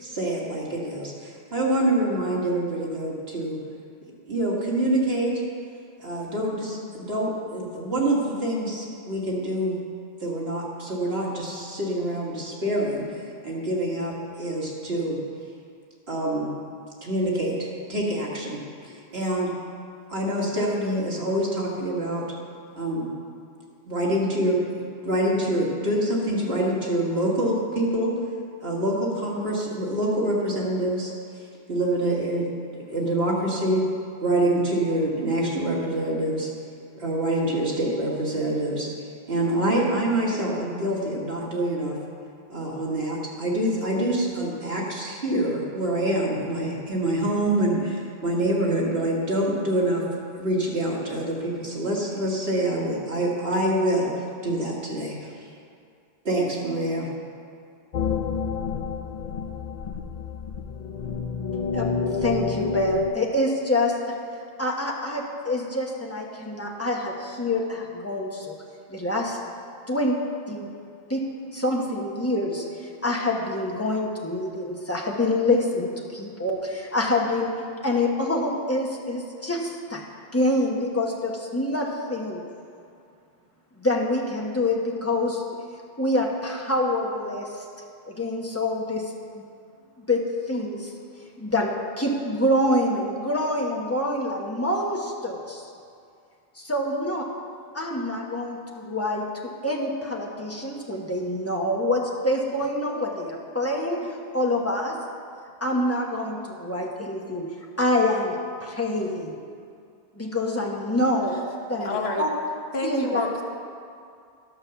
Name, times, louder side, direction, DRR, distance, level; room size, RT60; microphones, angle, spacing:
voice 1, 0.0-3.6 4.3-5.3 6.0-9.8 10.2-15.2 16.1-16.5 17.0-18.6 18.8-19.5 20.1-22.3 22.8-23.1 23.9-24.6 25.0-28.1 28.6-31.1 31.7-32.5 32.9-33.8 34.2-36.5 36.9-38.9 39.3-42.0 42.5-50.0 50.4-54.1 54.4-55.3 56.2-57.1, right 1 dB, 75° right, -4 dB, 2.2 m, -26 dB
sound 1, 57.9-63.1, left 5 dB, 55° left, 0.5 m, -28 dB
voice 2, 61.7-64.2 64.6-68.5 68.9-69.4 69.9-70.2 70.5-70.7 71.1-71.2 71.5-77.5 77.8-80.0 80.3-82.4 83.8-85.4 86.0-87.6 88.1-89.4 90.0-90.2 90.5-90.9 91.4-95.6 96.5-97.2 97.7-104.0 104.3-105.0 105.6-107.5 107.8-109.4 110.2-111.4 111.7-112.3 112.8-113.2, left 1 dB, 15° left, -1 dB, 1.2 m, -26 dB
voice 3, 111.8-112.2 112.7-113.4, left 2 dB, 85° left, 1 dB, 1.5 m, -29 dB
12.0 x 5.4 x 7.0 m, 2.4 s
omnidirectional pair, 1.1 m